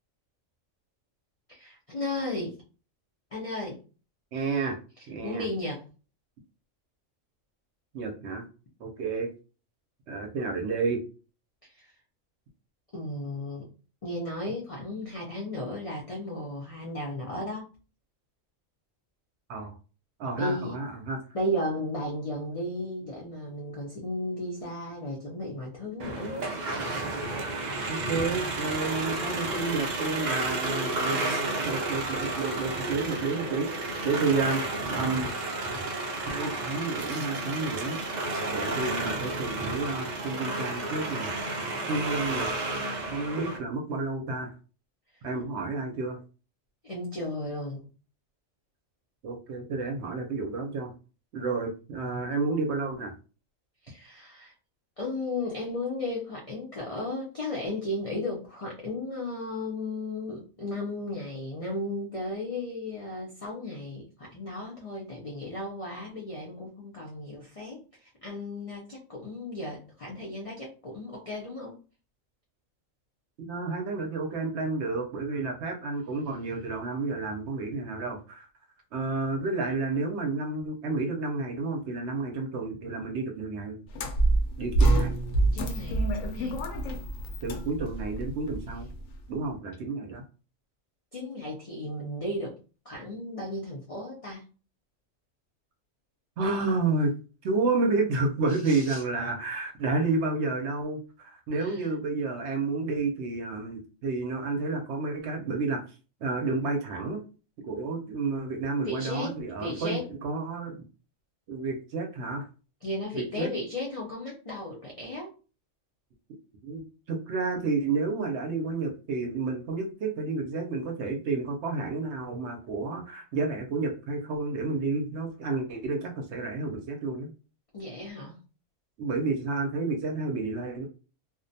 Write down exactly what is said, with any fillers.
Anh ơi, anh ơi, Nghe, muốn nghe. đi Nhật. Nhật hả? Ok. Ờ, khi nào định đi? Ừm, Nghe nói khoảng hai tháng nữa là tới mùa hoa anh đào nở đó. Ờ, ờ ha, ờ Bây, ha, ờ ha. bây giờ mình bàn dần đi để mà mình còn xin visa rồi chuẩn bị mọi thứ nữa. Ok. ờ, anh đi sinh nhật ờ, là ờ, được được được được được hợp lý hợp lý hợp lý. Thế thì ờ, ừm, hai tháng nữa hai tháng nữa vậy thì ờ, tôi cần phải uh, xin visa trước này. Tuy nhiên là không biết là mất bao lâu ta. Em hỏi ai chưa? Em chờ rồi. Ok, thế để em hỏi lại cái vụ đó cho. Rồi, ờ, em muốn đi bao lâu nè? Ừm, em muốn đi khoảng cỡ, chắc là em chỉ nghỉ được khoảng uh, năm ngày, năm tới uh, sáu ngày khoảng đó thôi, tại vì nghỉ lâu quá bây giờ em cũng không còn nhiều phép. Anh uh, chắc cũng giờ khoảng thời gian đó chắc cũng ok đúng không? Ờ, hai tháng nữa thì ok, em plan được, bởi vì là phép anh cũng còn nhiều, từ đầu năm bây giờ làm có nghỉ ngày nào đâu. Ờ, với lại là nếu mà năm em nghỉ được năm ngày đúng không, thì là năm ngày trong tuần thì là mình đi được mười ngày, đi chín ngày, chín ngày, ok. từ cuối tuần này đến cuối tuần sau, đúng không, là chín ngày đó. Chín ngày thì mình đi được khoảng bao nhiêu thành phố ta? À, Chúa mới biết được, bởi vì rằng là đã đi bao giờ đâu. Nếu như bây giờ em muốn đi thì ờ, thì nó anh thấy là có mấy cái, bởi vì là ờ, đường bay thẳng của ừm, Việt Nam mình qua đó Vietjet, thì ở có Vietjet, có Vietjet hả? nghe nói việc vé Vietjet. Vietjet không có mắc đâu, rẻ. Thực ra thì nếu mà đã đi qua Nhật thì mình không nhất thiết phải đi Vietjet, mình có thể tìm coi có hãng nào mà của giá rẻ của Nhật hay không để mình đi, nó anh nghĩ là chắc là sẽ rẻ hơn Vietjet luôn đó. Vậy hả? Bởi vì sao anh thấy Vietjet hay bị delay lắm.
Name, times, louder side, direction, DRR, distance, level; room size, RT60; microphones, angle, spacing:
voice 1, 1.5-2.6 3.3-3.8 5.2-5.8 11.7-11.9 12.9-13.7 14.0-17.7 20.4-20.7 21.3-26.4 46.8-47.9 53.9-54.5 55.0-71.8 85.5-86.6 91.1-92.6 92.9-94.4 98.6-99.0 101.5-101.8 108.8-110.0 112.8-115.3 127.7-128.4, left 1 dB, 60° left, -3 dB, 0.3 m, -35 dB
voice 2, 4.3-4.8 5.1-5.5 7.9-8.4 8.8-9.3 10.1-11.0 19.5-19.7 20.2-21.2 27.9-34.6 34.9-35.3 36.3-38.0 38.5-41.3 41.9-42.5 43.1-44.5 45.2-46.2 49.2-50.9 51.3-53.1 73.5-78.5 78.9-83.8 84.6-85.2 87.4-88.9 89.3-90.2 96.4-97.1 97.4-105.8 106.2-107.2 107.6-110.9 111.5-112.5 113.1-113.5 116.6-127.3 129.0-130.9, right 3 dB, 65° right, 3 dB, 0.8 m, -30 dB
sound 1, 26.0-43.6, right 2 dB, 90° right, 0.4 m, -32 dB
sound 2, 83.9-89.2, right 2 dB, 80° left, 1.0 m, -27 dB
2.4 x 2.1 x 2.6 m, 0.35 s
omnidirectional pair, 1.4 m